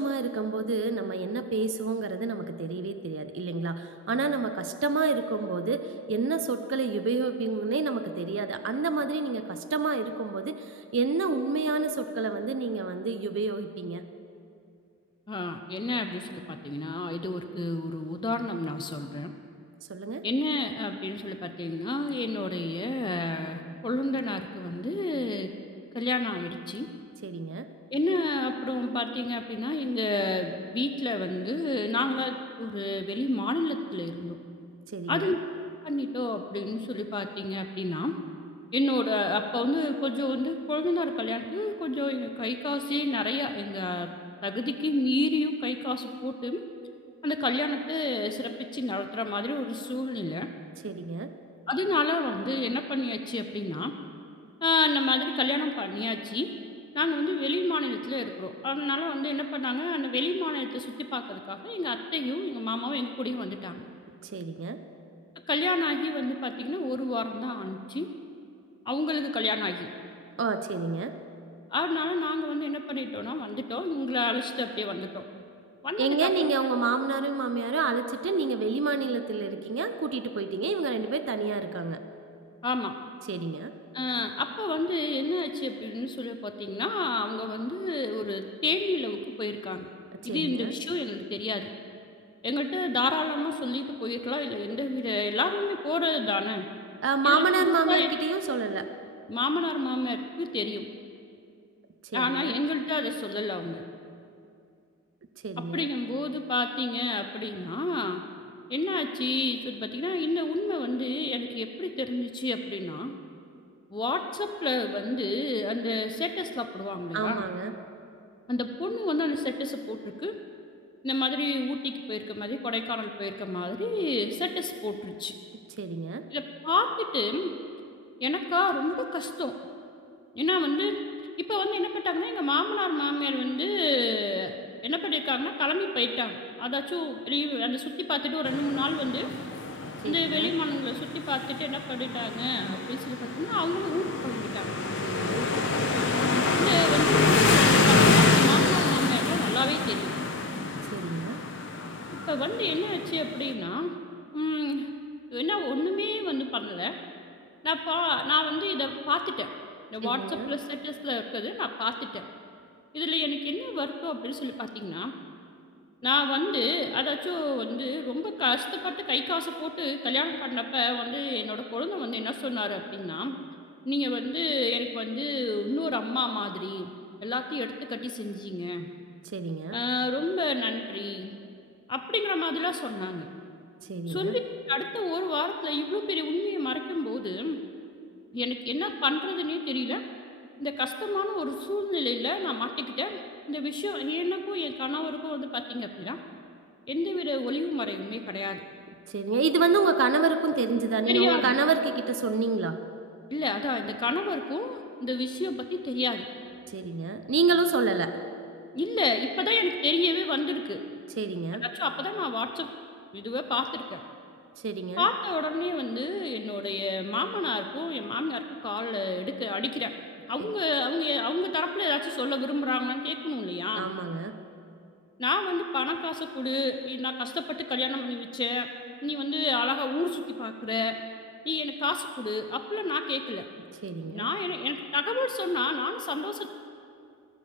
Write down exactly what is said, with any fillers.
சந்தோஷமாக இருக்கும்போது நம்ம என்ன பேசுவோங்கிறது நமக்கு தெரியவே தெரியாது இல்லைங்களா? ஆனால் நம்ம கஷ்டமாக இருக்கும்போது என்ன சொற்களை உபயோகிப்பீங்கன்னே நமக்கு தெரியாது. அந்த மாதிரி நீங்கள் கஷ்டமாக இருக்கும்போது என்ன உண்மையான சொற்களை வந்து நீங்கள் வந்து உபயோகிப்பீங்க? ஆ என்ன அப்படின்னு சொல்லி பார்த்தீங்கன்னா, இது ஒரு ஒரு உதாரணம் நான் சொல்றேன். சொல்லுங்க. என்ன அப்படின்னு சொல்லி பார்த்தீங்கன்னா, என்னுடைய கொழுந்தனாருக்கு வந்து கல்யாணம் ஆயிடுச்சு. சரிங்க. என்ன அப்புறம் பார்த்தீங்க அப்படின்னா, எங்க வீட்ல வந்து நாங்க ஒரு வெளி மாநிலத்தில இருந்தோம். அது சரிங்க. பண்ணிட்டோம் அப்படின்னு சொல்லி பார்த்தீங்க அப்படின்னா, என்னோட அப்ப வந்து கொஞ்சம் வந்து கொழுந்தனார் கல்யாணத்துக்கு கொஞ்சம் எங்க கை காசே நெறையா எங்க தகுதிக்கு மீறியும் கை காசு போட்டு, அந்த கல்யாணத்த சிறப்பிச்சு நடத்துற மாதிரி ஒரு சூழ்நிலை. சரிங்க. அதனால வந்து என்ன பண்ணியாச்சு அப்படின்னா, அ இந்த மாதிரி கல்யாணம் பண்ணியாச்சு. நாங்க வந்து வெளி மாநிலத்தில இருக்கிறோம். அதனால வந்து என்ன பண்ணாங்க, அந்த வெளி மாநிலத்த சுத்தி பார்க்கறதுக்காக எங்க அத்தையும், எங்க மாமாவும் எங்க கூடயும் வந்துட்டாங்க. சரிங்க. கல்யாணம் ஆகி வந்து பார்த்தீங்கன்னா, ஒரு வாரம் தான் ஆனுச்சு. அவங்களுக்கு கல்யாணம் ஆகி. ஆ சரிங்க. அதனால நாங்க வந்து என்ன பண்ணிட்டோம்னா வந்துட்டோம். எங்கள அழைச்சுட்டு அப்படியே வந்துட்டோம். எங்க வந்ததுக்கப்புறம் நீங்க உங்க மாமனாரும், மாமியாரும் அழைச்சிட்டு நீங்க வெளி மாநிலத்தில இருக்கீங்க. கூட்டிட்டு போயிட்டீங்க. இவங்க ரெண்டு பேரும் தனியா இருக்காங்க. ஆமா. சரிங்க. அ அப்ப வந்து என்ன ஆச்சு அப்படின்னு சொல்லி பார்த்தீங்கன்னா, அவங்க வந்து ஒரு தேனி நிலவுக்கு போயிருக்காங்க. இது இந்த சரிங்க. விஷயம் எங்களுக்கு தெரியாது. எங்கள்ட்ட தாராளமா சொல்லிட்டு போயிருக்கலாம். இல்ல எந்தவித எல்லாருமே போறது தானே! அ இதுல மாமனார், புதுசா மாமியார் கிட்டயும் சொல்லல. மாமனார், மாமியாருக்கு தெரியும். ஆனா சரிங்க. எங்கள்ட்ட அத சொல்லல அவங்க. சரிங்க. அப்படிங்கும்போது பார்த்தீங்க அப்படின்னா, என்ன ஆச்சு சொல்லி பார்த்தீங்கன்னா, இந்த உண்மை வந்து எனக்கு எப்படி தெரிஞ்சுச்சு அப்படின்னா, WhatsAppல வந்து அந்த ஸ்டேட்டஸ்லாம் போடுவாங்க இல்லையா? ஆமாங்க. அந்த பொண்ணு வந்து அந்த ஸ்டேட்டஸ போட்டிருக்கு. இந்த மாதிரி ஊட்டிக்கு போயிருக்க மாதிரி, கொடைக்கானல் போயிருக்க மாதிரி ஸ்டேட்டஸ் போட்டுருச்சு. சரிங்க. இத பார்த்துட்டு எனக்கா ரொம்ப கஷ்டம். ஏன்னா வந்து இப்ப வந்து என்ன பண்ணிட்டாங்கன்னா, எங்க மாமனார், மாமியார் வந்து என்ன பண்ணியிருக்காங்கன்னா, கிளம்பி போயிட்டாங்க. அதாச்சும் லீவு அந்த சுத்தி பார்த்துட்டு ஒரு ரெண்டு, மூணு நாள் வந்து இந்த சரிங்க. வெளி மாநிலங்கள சுத்தி பார்த்துட்டு என்ன பண்ணிட்டாங்க அப்படின்னு சொல்லி பார்த்தீங்கன்னா, அவங்களும் ஊருக்கு கிளம்பிட்டாங்க. இந்த வந்து எங்க மாமனார், மாமியார்லாம் நல்லாவே தெரியும். சரிங்க. இப்ப வந்து என்ன ஆச்சு அப்படின்னா, ம் என்ன ஒண்ணுமே வந்து பண்ணல. நான் பா நான் வந்து இத பார்த்துட்டேன். இந்த சரிங்க. WhatsAppல ஸ்டேட்டஸ்ல இருக்கிறது நான் பார்த்துட்டேன். இதில எனக்கு என்ன வருத்தம் அப்படின்னு சொல்லி பார்த்தீங்கன்னா, நான் வந்து அதாச்சும் வந்து ரொம்ப கஷ்டப்பட்டு கை காசு போட்டு கல்யாணம் பண்ணப்ப வந்து என்னோட குழந்தை வந்து என்ன சொன்னாரு அப்படின்னா, "நீங்க வந்து எனக்கு வந்து இன்னொரு அம்மா மாதிரி எல்லாத்தையும் எடுத்து கட்டி செஞ்சீங்க. சரிங்க. அ ரொம்ப நன்றி." அப்படிங்கிற மாதிரிலாம் சொன்னாங்க. சரிங்க. சொல்லி அடுத்த ஒரு வாரத்தில இவ்ளோ பெரிய உண்மைய மறைக்கும்போது, எனக்கு என்ன பண்றதுன்னே தெரியல. இந்த கஷ்டமான ஒரு சூழ்நிலையில நான் மாட்டிக்கிட்டேன். இந்த விஷயம் எனக்கும் என் கணவருக்கும் வந்து பார்த்தீங்க அப்படின்னா, எந்தவித ஒளிவு மறைவுமே கிடையாது. சரிங்க. இது வந்து உங்க கணவருக்கும் தெரிஞ்சுதா? நீங்க உங்க தெரியாது. கணவருக்கு கிட்ட சொன்னீங்களா? இல்ல அதான் இந்த கணவருக்கும் இந்த விஷயம் பத்தி தெரியாது. சரிங்க. நீங்களும் சொல்லல. இல்ல இப்ப தான் எனக்கு தெரியவே வந்திருக்கு. சரிங்க. அதாச்சும் அப்ப தான் நான் WhatsApp இதுவே பார்த்துருக்கேன். சரிங்க. பார்த்த உடனே வந்து என்னுடைய மாமனாருக்கும், என் மாமியாருக்கும் கால்ல எடுக்க அடிக்கிறேன். அவங்க அவங்க அவங்க தரப்புல ஏதாச்சும் சொல்ல விரும்புறாங்களான்னு கேட்கணும் இல்லையா? ஆமாங்க. நான் வந்து பணம் காச குடு, நான் கஷ்டப்பட்டு கல்யாணம் பண்ணி வச்சேன். நீ வந்து அழகா ஊர் சுத்தி பார்க்குற, நீ எனக்கு காசு குடு, அப்படிலாம் நான் கேட்கல. சரிங்க. நான் என எனக்கு தகவல் சொன்னா நானும் சந்தோஷ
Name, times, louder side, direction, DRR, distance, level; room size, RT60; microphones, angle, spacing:
voice 1, 0.0-14.1 19.9-20.3 27.2-27.7 34.9-35.3 50.8-51.3 64.2-64.8 70.4-71.1 76.0-82.0 83.3-83.7 90.2-90.7 97.0-98.9 102.0-102.6 105.4-105.9 117.1-117.7 125.8-126.3 140.0-140.5 145.0-145.5 150.9-151.4 160.0-160.5 179.2-179.8 183.9-184.3 199.1-202.8 206.7-208.2 211.2-211.6 214.6-215.0 220.4-220.5 223.7-224.4 233.8-234.3, right 4 dB, 55° right, 10 dB, 0.5 m, -28 dB
voice 2, 15.3-19.3 20.2-25.5 25.9-26.9 27.9-34.4 35.1-35.4 35.8-38.2 38.7-44.1 44.4-46.6 47.2-50.5 51.7-53.9 54.6-56.5 56.9-63.8 65.5-68.1 68.9-69.9 71.7-75.4 75.8-76.5 82.6-82.9 83.9-89.9 90.2-91.7 92.4-96.7 97.2-98.1 99.3-100.9 102.1-103.8 105.6-108.2 108.7-113.2 113.9-117.5 118.5-120.4 121.0-125.3 126.3-127.6 128.2-129.6 130.3-131.0 131.4-134.6 134.8-139.3 140.0-144.8 146.5-150.1 152.1-154.0 154.3-154.9 155.3-157.0 157.6-159.5 159.9-162.3 162.9-165.2 166.0-173.4 173.9-176.9 177.2-178.9 179.7-181.3 181.9-183.3 184.1-184.4 184.7-187.6 188.3-190.0 190.6-193.2 193.5-196.2 196.9-198.6 201.1-201.5 203.3-206.3 208.7-210.8 211.6-212.7 213.1-214.0 215.0-219.9 220.3-223.9 225.2-228.7 229.0-231.0 231.4-233.5 234.1-236.5, left 2 dB, 20° left, 8 dB, 0.6 m, -29 dB
sound 1, 138.4-153.5, left 3 dB, 55° left, 0.8 m, -26 dB
16.5 x 6.8 x 7.1 m, 2.5 s
head